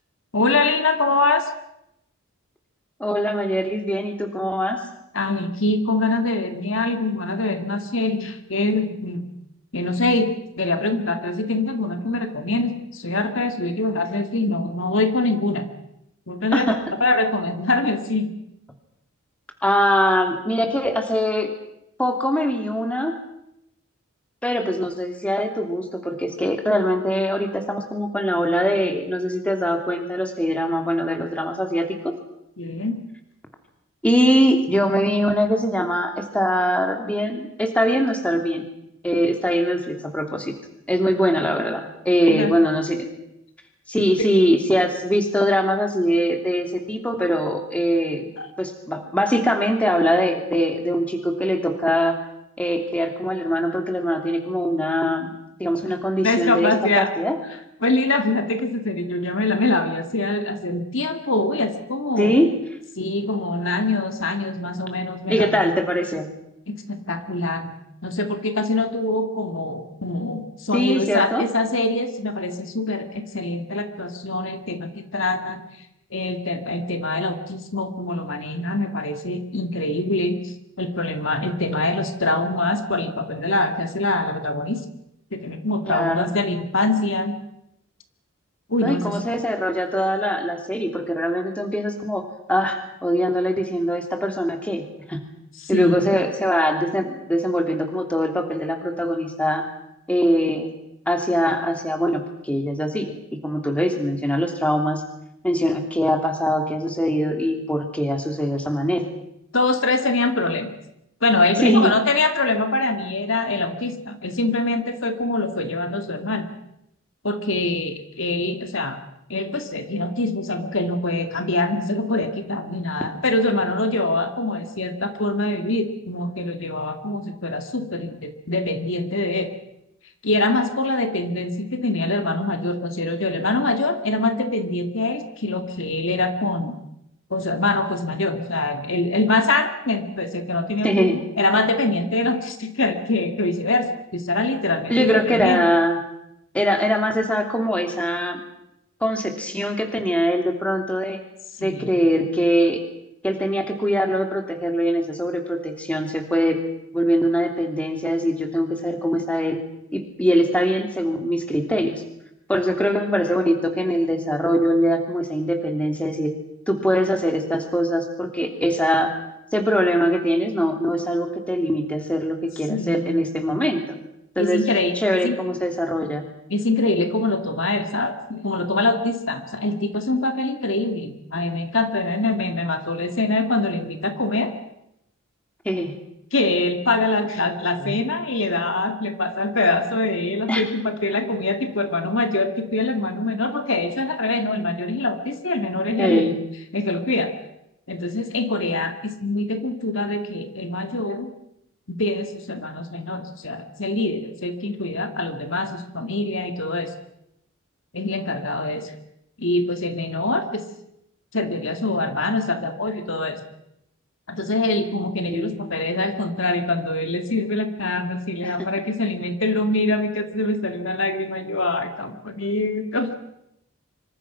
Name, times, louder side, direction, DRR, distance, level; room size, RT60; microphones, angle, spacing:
voice 1, 0.3-1.4 5.1-9.2 9.7-15.7 16.3-16.7 17.0-18.3 32.6-33.0 42.3-42.5 48.4-48.5 56.2-57.1 57.8-62.4 63.0-65.8 66.7-67.7 68.0-75.6 76.1-84.8 85.3-87.3 88.7-89.1 95.6-96.1 109.5-110.7 111.2-116.5 117.2-119.0 119.3-129.5 130.2-136.7 137.3-141.1 141.4-145.6 151.6-151.9 172.7-173.2 174.4-174.9 175.2-175.4 176.5-184.5 186.3-196.3 196.7-197.3 197.9-201.3 202.0-206.9 207.9-208.9 209.4-210.6 211.3-213.4 214.3-223.1, left 2 dB, 65° left, 7 dB, 2.2 m, -24 dB
voice 2, 3.0-4.8 16.5-16.8 19.6-21.5 22.0-23.1 24.4-32.1 34.0-38.6 39.0-40.5 40.9-43.1 43.9-48.3 48.6-52.2 52.6-55.3 55.6-57.4 62.2-62.5 65.3-66.3 70.7-71.4 85.9-86.3 88.8-92.2 92.5-95.3 95.7-99.6 100.1-100.7 101.1-105.0 105.4-109.1 111.6-111.9 140.8-141.2 144.9-146.0 146.5-148.4 149.0-151.2 151.6-152.8 153.2-156.6 156.9-159.6 159.9-162.0 162.5-166.3 166.7-169.1 169.5-173.8 174.4-174.6 174.9-176.2 185.6-186.0 187.8-188.0 190.5-190.6 196.0-196.4 215.2-215.5 218.4-218.6, equal, 5° left, 4 dB, 2.9 m, -22 dB
26.0 x 24.5 x 6.1 m, 0.80 s
head